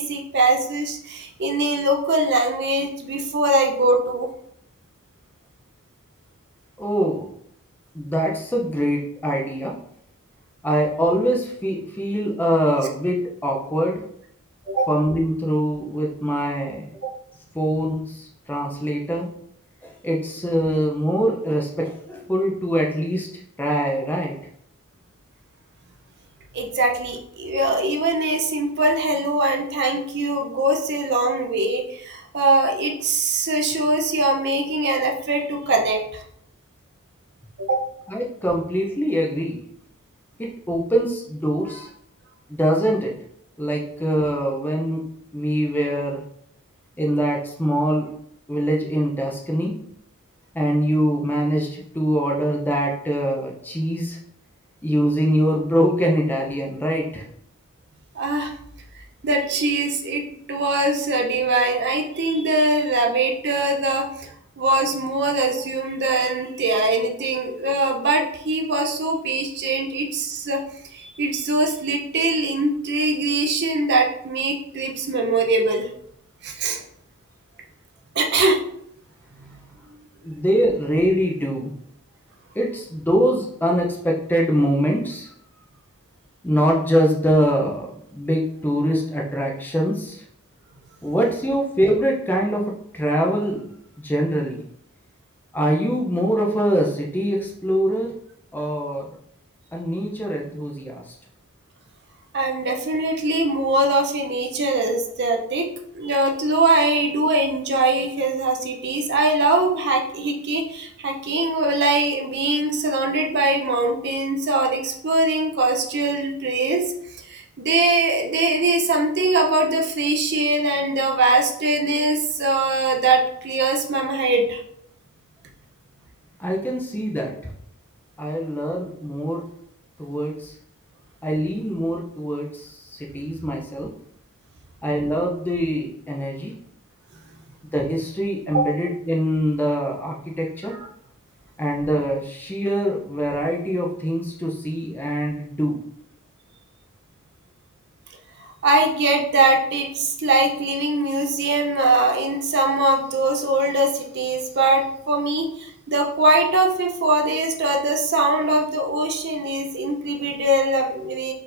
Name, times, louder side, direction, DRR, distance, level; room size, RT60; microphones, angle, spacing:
voice 1, 0.0-4.3 14.7-14.9 26.5-36.2 37.6-37.8 41.6-41.8 58.1-58.5 59.2-60.2 60.5-64.3 64.6-70.6 70.9-75.9 76.4-76.8 78.1-78.6 102.3-105.7 105.9-116.8 117.1-124.6 138.5-138.6 148.6-161.3, right 2 dB, 50° right, 2 dB, 0.6 m, -21 dB
voice 2, 6.8-7.3 7.9-9.7 10.6-14.0 14.9-17.1 17.5-19.3 19.8-23.3 23.6-24.3 38.1-39.6 40.4-41.9 42.5-43.1 43.6-45.0 45.3-46.2 47.0-48.1 48.5-49.7 50.5-54.2 54.8-57.3 80.2-81.7 82.5-85.3 86.4-90.2 91.0-92.6 92.9-94.6 95.5-98.1 98.5-99.1 99.7-101.2 126.4-127.3 128.2-129.4 130.0-130.5 131.2-133.9 134.8-136.5 137.7-140.7 141.6-145.8, equal, 10° left, 0 dB, 0.5 m, -23 dB
4.4 x 3.8 x 2.5 m, 0.69 s
head